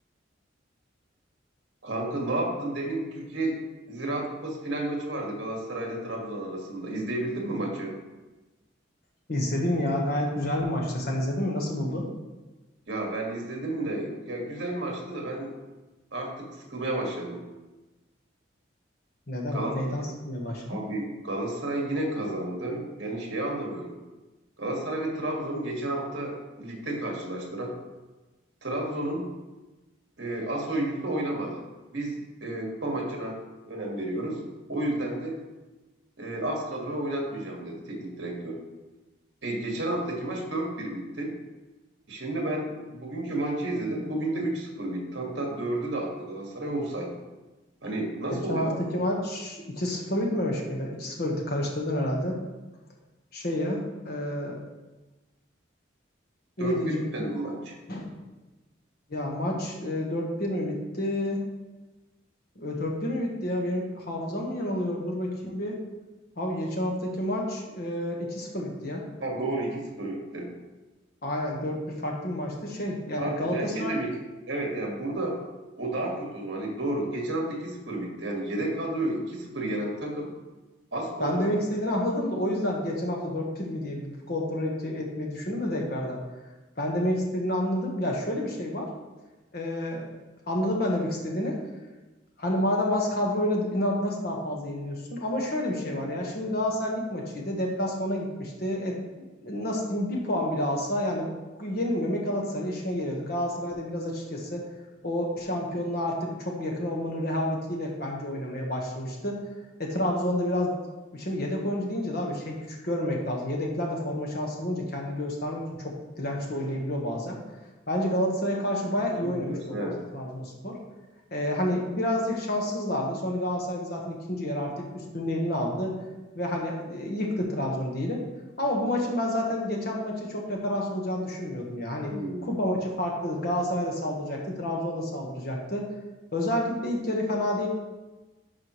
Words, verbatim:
Kanka ne yaptın? Demin Türkiye Ziraat Kupası final maçı vardı Galatasaray ile Trabzon arasında. İzleyebildin mi maçı? İzledim ya. Gayet güzel bir maçtı. Sen izledin mi? Nasıl buldun? Ya ben izledim de ya güzel maçtı da ben artık sıkılmaya başladım. Neden abi? Gal Neyden sıkılmaya başladın? Abi Galatasaray yine kazandı. Yani şeyi anlamıyorum. Galatasaray ve Trabzon geçen hafta ligde karşılaştılar. Trabzon'un e, as oyuncusu oynamadı. Biz e, kupa maçına önem veriyoruz. O yüzden de e, az kadroyu oynatmayacağım dedi teknik direktör. E, geçen haftaki maç dört bir bitti. Şimdi ben bugünkü maçı izledim. Bugün de üç sıfır bitti. Hatta dördü de attı Galatasaray olsaydı. Hani nasıl Geçen olabilir? haftaki maç iki sıfır bitmemiş miydi? iki sıfır bitti. Karıştırdın herhalde. Şey ya. E, dört bir bitmedi bu maç. Ya maç e, dört bir mi bitti? E, dört bir mi bitti ya? Benim hafızam mı yanılıyor? Dur bakayım bir. Abi geçen haftaki maç e, iki sıfır bitti ya. Ha, doğru iki sıfır bitti. Aynen dört bir farklı bir maçtı. Şey yani Ha, yani şey Galatasaray demek. Evet yani burada o daha kötü. Hani doğru. Geçen hafta iki sıfır bitti. Yani yedek kadroyu iki sıfır yenen takım az Ben puan demek istediğini anladım da o yüzden geçen hafta dört bir mi diye bir kontrol edece- etmeyi düşündüm de tekrardan. Ben demek istediğini anladım. Ya şöyle bir şey var. Ee, Anladım ben demek istediğini. Hani madem az kadroyla inat nasıl daha fazla yeniliyorsun? Ama şöyle bir şey var ya. Şimdi Galatasaray ilk maçıydı. Deplasmana gitmişti. E, nasıl diyeyim bir puan bile alsa yani yenilmemek Galatasaray işine geliyordu. Galatasaray'da biraz açıkçası o şampiyonluğa artık çok yakın olmanın rehavetiyle bence oynamaya başlamıştı. E, Trabzon'da biraz şimdi yedek oyuncu deyince daha bir şey küçük görmek lazım. Yedekler de forma şansı alınca kendi göstermek için çok dirençli oynayabiliyor bazen. Bence Galatasaray'a karşı bayağı iyi oynamış bu evet. hafta Trabzonspor. Ee, hani birazcık şanssızlardı. Sonra Galatasaray zaten ikinci yarı artık üstünlüğünü aldı ve hani e, yıktı Trabzon diyelim. Ama bu maçın ben zaten geçen maçı çok referans olacağını düşünmüyordum. Yani kupa maçı farklı. Galatasaray da saldıracaktı, Trabzon da saldıracaktı. Özellikle ilk yarı fena değil.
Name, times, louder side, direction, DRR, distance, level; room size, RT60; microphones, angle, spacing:
voice 1, 1.8-3.6 3.9-7.9 12.9-15.5 16.1-17.5 19.5-19.7 20.7-24.0 24.6-27.7 28.6-29.3 30.2-31.6 31.9-33.4 33.7-34.4 34.7-35.4 36.2-38.6 39.4-41.3 42.1-47.1 47.8-48.9 56.6-57.8 69.2-70.5 73.2-74.1 74.5-75.4 75.8-80.3 80.9-81.5 119.2-120.0 132.1-132.4, right 1 dB, 60° right, -1 dB, 1.9 m, -31 dB
voice 2, 9.3-12.1 19.3-20.8 48.3-52.4 53.3-54.6 56.6-57.3 57.9-58.1 59.1-61.4 62.6-65.7 66.4-69.0 71.2-74.0 81.2-86.2 86.8-88.9 89.5-90.1 90.5-91.6 92.4-101.3 101.6-104.7 105.0-109.4 109.8-110.7 111.1-117.4 117.9-119.9 120.1-120.8 121.3-126.0 126.3-128.2 128.6-132.1 132.4-135.9 136.3-137.7, left 1 dB, 50° left, -1 dB, 1.3 m, -29 dB
11.0 x 4.9 x 3.1 m, 1.2 s
head